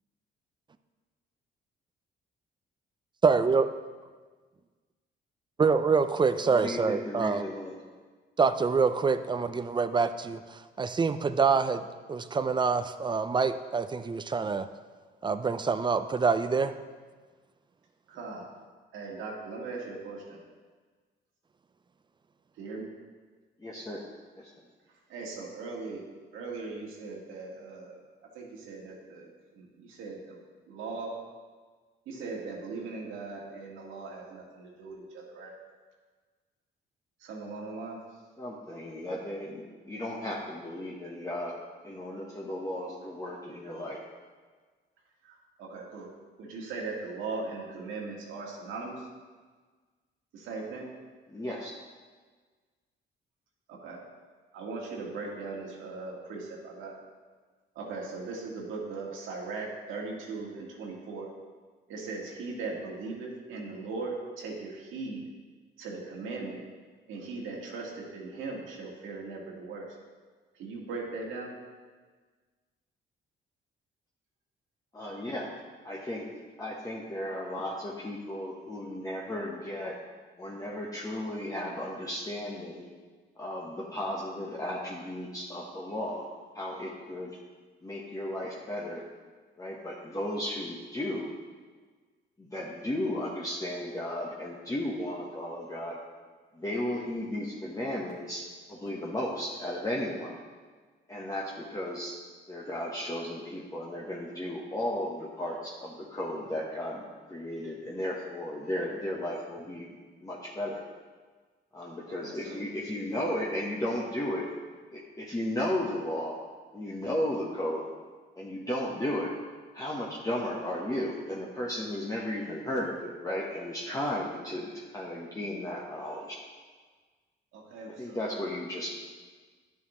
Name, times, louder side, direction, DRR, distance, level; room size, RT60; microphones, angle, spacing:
voice 1, 3.2-3.7 5.6-7.4 8.4-14.7 15.2-16.7, right 5 dB, 25° right, 11 dB, 0.4 m, -26 dB
voice 2, 6.4-7.8 23.6-24.0 24.4-24.5 38.4-41.5 41.8-44.0 51.3-51.7 74.9-75.5 75.8-76.3 76.6-80.0 80.4-82.9 83.4-86.3 86.5-87.4 87.8-89.0 89.6-91.3 92.4-96.0 96.5-98.4 98.7-100.3 101.1-102.1 102.5-109.9 110.2-110.8 111.7-114.5 114.9-116.3 116.7-117.8 118.4-119.3 119.7-126.4 128.0-128.9, left 1 dB, 15° left, -4 dB, 1.1 m, -34 dB
voice 3, 18.1-18.5 18.9-20.4 22.6-22.9 24.9-26.0 26.3-28.0 28.3-30.4 30.7-31.1 32.1-35.5 37.2-38.0 45.2-46.1 46.4-49.1 50.3-50.9 53.7-54.0 54.5-56.9 57.8-61.3 61.9-65.2 65.8-66.6 67.1-70.0 70.5-71.5 112.1-112.6 114.0-114.1 127.5-128.2, right 3 dB, 90° right, -2 dB, 1.8 m, -39 dB
10.5 x 7.0 x 3.1 m, 1.4 s
cardioid pair, 90°, 20 cm